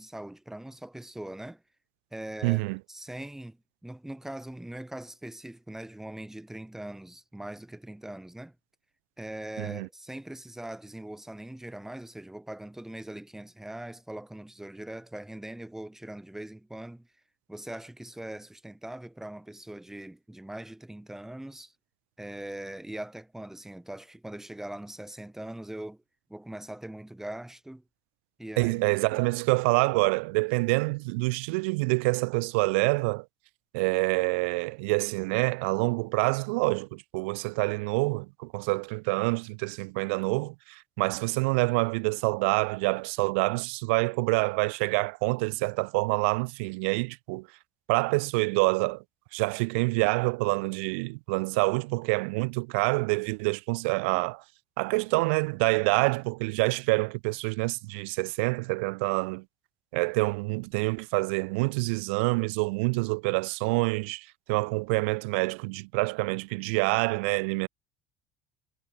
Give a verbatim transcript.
de saúde para uma só pessoa, né? É, Uhum. sem, no, no caso, no meu caso específico, né, de um homem de trinta anos, mais do que trinta anos, né? É, Uhum. sem precisar desembolsar nenhum dinheiro a mais, ou seja, eu vou pagando todo mês ali quinhentos reais, coloca no Tesouro Direto, vai rendendo e eu vou tirando de vez em quando. Você acha que isso é sustentável para uma pessoa de, de mais de trinta anos? É, e até quando? Assim, eu acho que quando eu chegar lá nos sessenta anos eu vou começar a ter muito gasto. E É é aí, exatamente isso que eu ia falar agora. Dependendo do estilo de vida que essa pessoa leva, é, e assim, né, a longo prazo, lógico, tipo, você tá ali novo, eu considero trinta anos, trinta e cinco ainda novo, mas se você não leva uma vida saudável, de hábitos saudáveis, isso vai cobrar, vai chegar a conta, de certa forma, lá no fim. E aí, tipo, para a pessoa idosa, já fica inviável o plano de, plano de saúde, porque é muito caro devido às, conse- a, a questão, né, da idade, porque eles já esperam que pessoas, né, de sessenta, setenta anos é, tenham, mu- tenham que fazer muitos exames ou muitas operações, ter um acompanhamento médico de praticamente que diário, né,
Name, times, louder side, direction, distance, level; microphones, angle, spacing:
voice 1, 0.0-1.6 2.1-2.6 2.9-3.6 3.8-8.6 9.2-17.1 17.5-21.7 22.2-26.0 26.3-27.8 28.4-29.2, right 1 dB, 5° right, 2.3 m, -41 dB
voice 2, 2.4-2.8 9.6-9.9 28.6-33.3 33.7-47.5 47.9-49.0 49.3-54.4 54.8-59.4 59.9-67.7, right 29 dB, 70° right, 0.4 m, -27 dB
hypercardioid pair, 60°, 7 cm